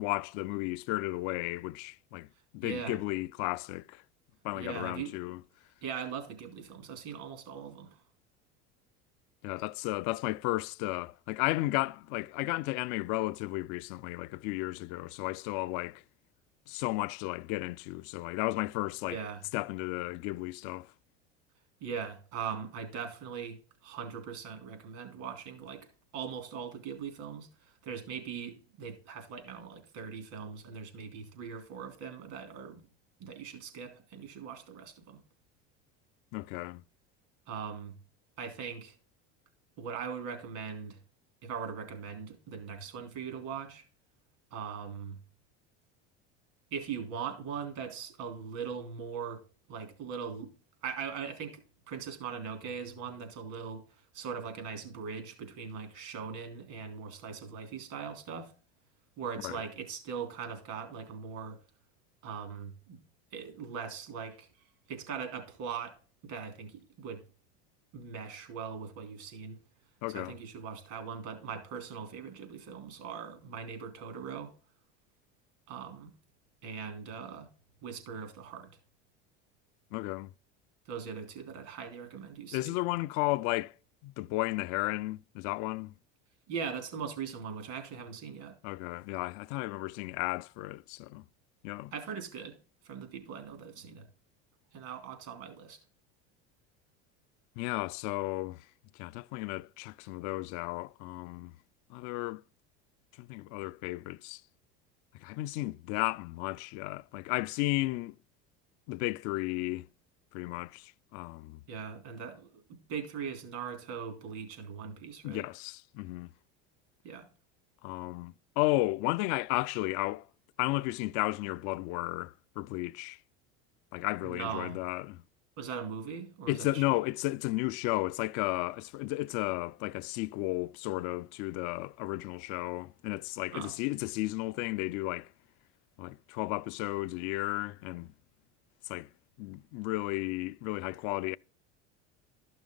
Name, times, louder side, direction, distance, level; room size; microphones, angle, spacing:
voice 1, 0.0-2.3 2.5-4.0 4.4-5.4 9.4-16.0 16.7-19.2 19.5-20.9 36.3-36.8 59.4-59.6 70.0-70.4 79.9-80.3 82.5-83.7 84.0-85.9 88.6-91.2 91.6-91.9 97.6-98.6 99.0-101.5 101.9-102.4 103.2-104.4 105.1-108.1 108.9-109.9 110.3-111.6 115.2-116.3 117.8-120.3 120.6-123.2 123.9-125.2 126.5-135.3 136.0-138.1 138.9-139.1 139.4-141.4, left 20 dB, 60° left, 0.4 m, -33 dB
voice 2, 2.6-3.0 4.5-5.1 5.8-8.0 19.0-19.4 21.8-23.6 23.8-25.9 26.1-32.8 33.2-35.2 37.5-37.9 38.4-38.9 39.8-41.0 41.4-43.8 44.5-45.2 46.7-49.4 49.7-50.5 50.8-53.8 54.1-58.5 59.2-61.6 62.2-63.0 63.3-64.5 64.9-65.9 66.2-67.2 67.9-69.6 70.1-74.5 75.7-76.1 76.6-77.5 77.8-78.7 80.9-82.8 86.5-88.6 91.9-92.6 92.8-94.1 94.7-95.8 111.7-112.6 112.9-115.4 117.0-117.3 124.2-124.8 125.6-126.8 133.5-133.7, right 6 dB, 70° right, 3.4 m, -40 dB
12.5 x 6.1 x 3.8 m
supercardioid pair, 115°, 32 cm